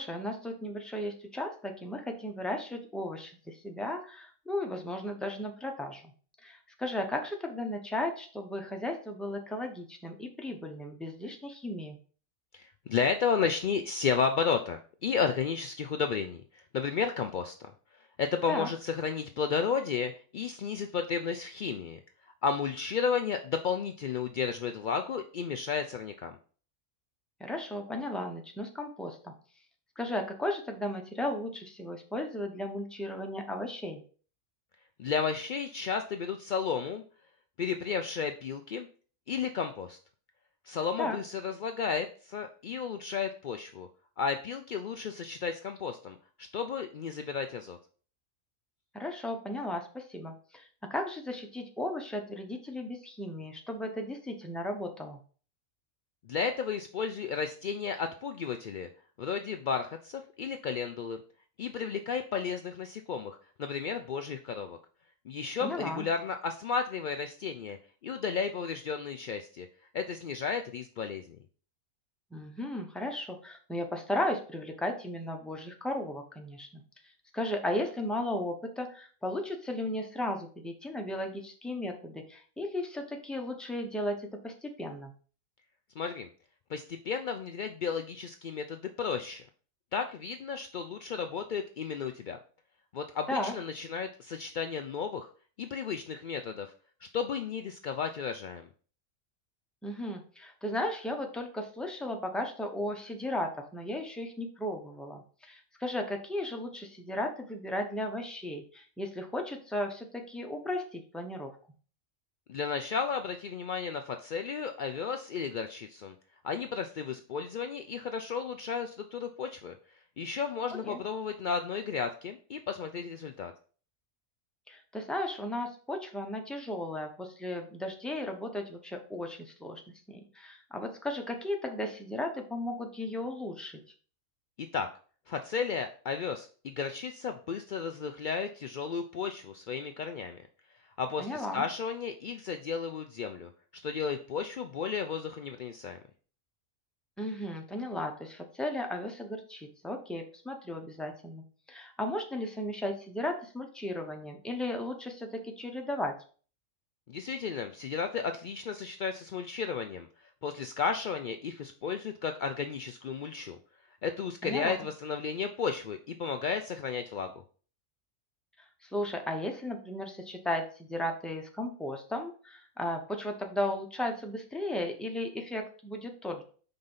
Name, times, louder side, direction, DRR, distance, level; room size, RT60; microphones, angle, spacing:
voice 1, 0.0-6.1 6.4-12.0 18.5-18.7 27.4-29.3 30.0-34.0 41.0-41.2 48.9-55.2 65.6-66.0 72.3-76.8 77.3-85.1 93.3-93.5 99.8-111.6 120.8-121.0 124.7-129.8 130.1-133.8 141.2-141.6 147.2-156.1 164.4-164.8 168.8-176.4, left 1 dB, ahead, 2 dB, 0.8 m, -35 dB
voice 2, 12.5-17.7 18.0-22.0 22.4-26.4 35.0-37.0 37.6-38.9 39.3-40.0 40.7-43.9 44.2-47.8 56.3-58.9 59.2-61.2 61.6-64.8 65.3-67.8 68.0-69.7 69.9-71.4 86.0-86.3 86.7-89.4 89.9-92.4 92.9-95.3 95.6-96.7 97.1-98.7 112.5-116.1 116.4-119.7 120.2-123.5 134.7-134.9 135.3-140.4 141.0-143.5 143.8-146.0 157.1-160.1 160.4-163.6 164.0-167.3, left 6 dB, 75° left, 6 dB, 0.4 m, -33 dB
5.3 x 4.0 x 5.5 m, 0.41 s
omnidirectional pair, 1.4 m